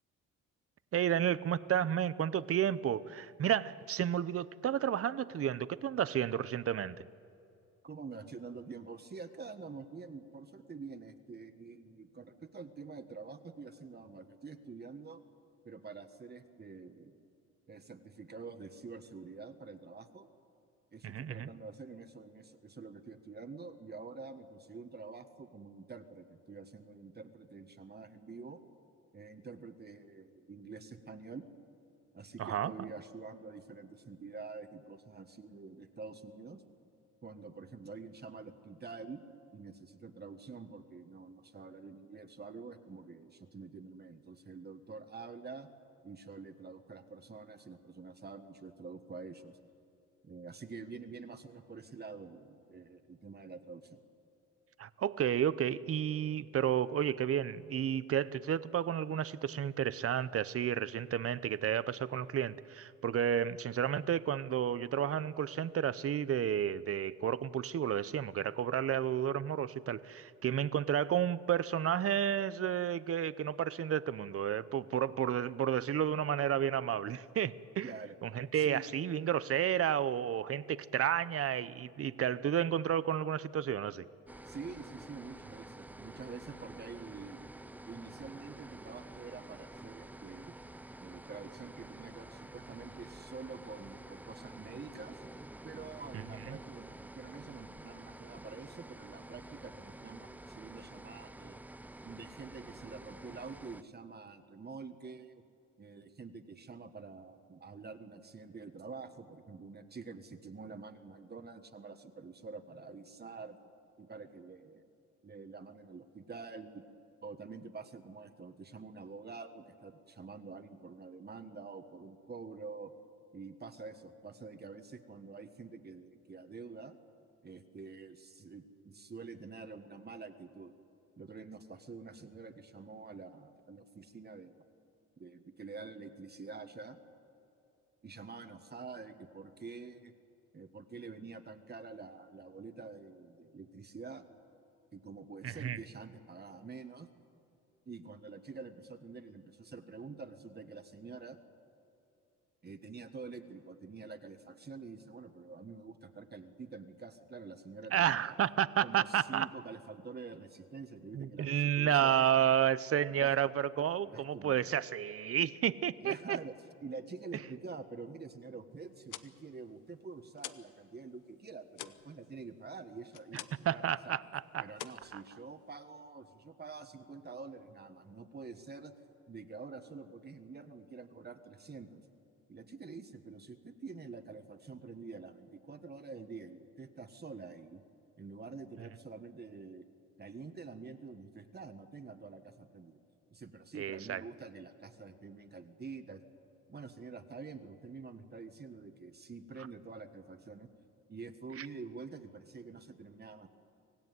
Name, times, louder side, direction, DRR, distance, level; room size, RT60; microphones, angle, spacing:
voice 1, 0.9-7.0 21.0-21.5 32.4-32.9 54.8-77.9 78.2-84.0 96.1-96.6 145.4-145.8 157.9-159.5 161.1-166.4 173.7-174.7 193.8-194.2 201.6-201.7, right 10 dB, 50° right, 17 dB, 0.8 m, -31 dB
voice 2, 7.8-15.2 15.6-17.2 17.7-20.3 20.9-28.6 29.1-31.5 32.1-36.6 37.2-39.2 39.5-45.7 46.0-49.6 50.2-54.0 77.8-78.1 78.5-78.8 84.5-87.4 87.9-90.6 91.0-95.2 95.6-101.6 102.0-105.4 105.8-113.7 114.0-114.8 115.2-116.8 117.2-122.9 123.3-127.0 127.4-130.7 131.2-134.6 135.2-137.0 138.0-140.1 140.5-144.2 144.9-147.1 147.8-151.4 152.6-158.3 158.8-162.3 163.2-163.3 164.0-164.7 166.0-166.5 166.8-174.2 174.6-178.9 179.3-182.0 182.5-187.8 188.2-189.8 190.2-193.0 193.3-196.2 196.7-200.7 201.1-203.5, right 4 dB, 35° right, 8 dB, 1.5 m, -47 dB
sound 1, 84.3-103.8, right 1 dB, 5° right, 0.4 m, -50 dB
sound 2, 168.9-170.8 171.1-173.8 174.1-174.4 174.7-175.8, left 12 dB, 90° left, 0.9 m, -48 dB
25.5 x 16.0 x 9.5 m, 2.7 s
cardioid pair, 90°, 30 cm